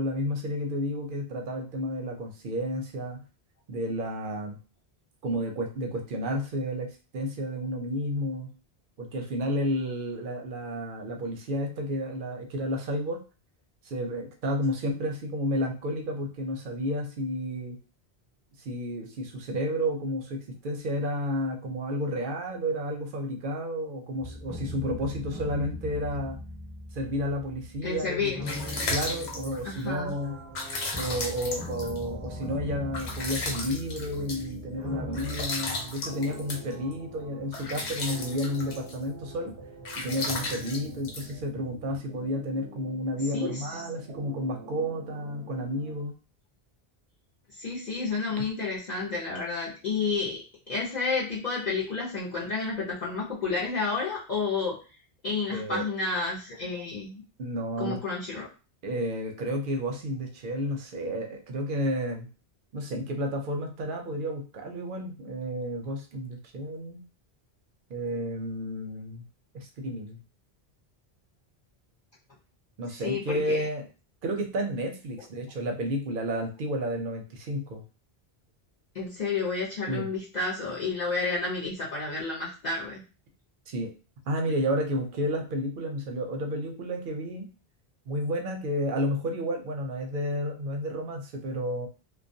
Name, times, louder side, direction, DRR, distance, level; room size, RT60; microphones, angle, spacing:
voice 1, 0.0-3.2 3.7-4.6 5.2-8.5 9.0-13.2 13.8-17.8 18.6-26.4 26.9-28.3 28.9-30.4 30.9-39.5 40.0-46.1 48.4-48.5 55.5-55.8 57.4-58.0 58.8-62.3 62.7-67.0 67.9-69.3 69.5-70.2 72.8-73.8 74.2-77.8 79.9-80.1 83.7-83.9 84.3-87.5 88.1-91.9, equal, 60° right, 3 dB, 0.6 m, -31 dB
sound 1, 24.2-35.4, left 1 dB, 10° left, 0.7 m, -40 dB
voice 2, 27.8-28.4 29.6-30.1 43.3-43.8 47.6-54.8 55.2-57.2 57.8-58.5 73.0-73.6 78.9-83.0, left 4 dB, 50° left, -7 dB, 0.7 m, -31 dB
sound 2, 28.2-42.0, left 2 dB, 80° left, 0.9 m, -36 dB
sound 3, 30.0-46.0, right 2 dB, 90° right, 0.9 m, -47 dB
2.3 x 2.1 x 2.6 m, 0.34 s
omnidirectional pair, 1.1 m